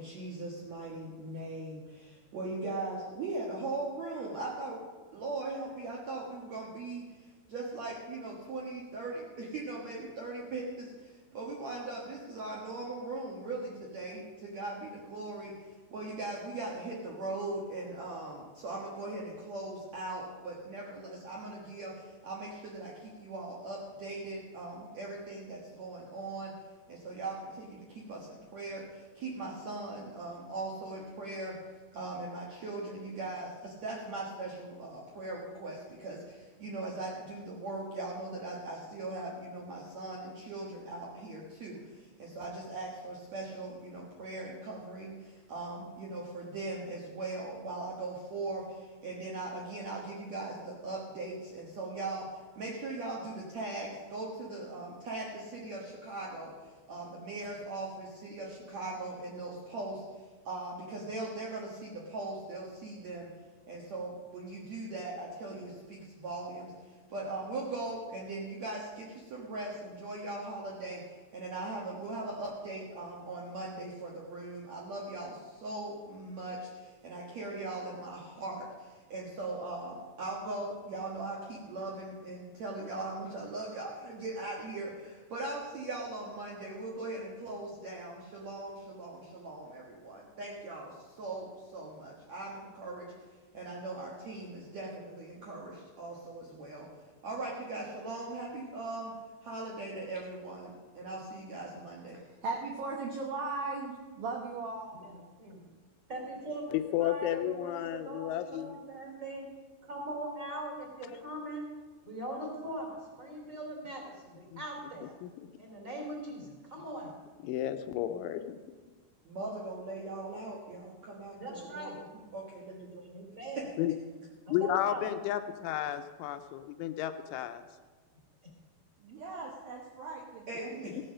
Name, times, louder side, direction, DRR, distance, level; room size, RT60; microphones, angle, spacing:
voice 1, 0.0-4.8 5.1-26.5 26.9-31.6 31.9-56.5 56.9-60.0 60.4-63.3 63.7-93.1 93.5-96.9 97.2-99.1 99.4-102.2 119.2-122.0 122.3-123.0 123.5-123.6 130.5-131.0, right 2 dB, 90° right, -4 dB, 1.5 m, -40 dB
voice 2, 102.4-105.0 129.0-130.7, right 3 dB, 70° right, -1 dB, 2.2 m, -38 dB
voice 3, 105.0-105.5 106.1-109.4 109.9-111.7 112.0-115.1 115.6-117.1 121.4-122.0 123.1-123.7 124.5-125.0, right 1 dB, 20° right, -1 dB, 3.1 m, -41 dB
voice 4, 106.7-108.7 114.5-114.6 115.2-115.3 117.4-118.4 123.8-123.9 124.5-127.6, left 12 dB, 85° left, 9 dB, 3.0 m, -32 dB
16.0 x 7.8 x 6.4 m, 1.3 s
omnidirectional pair, 5.6 m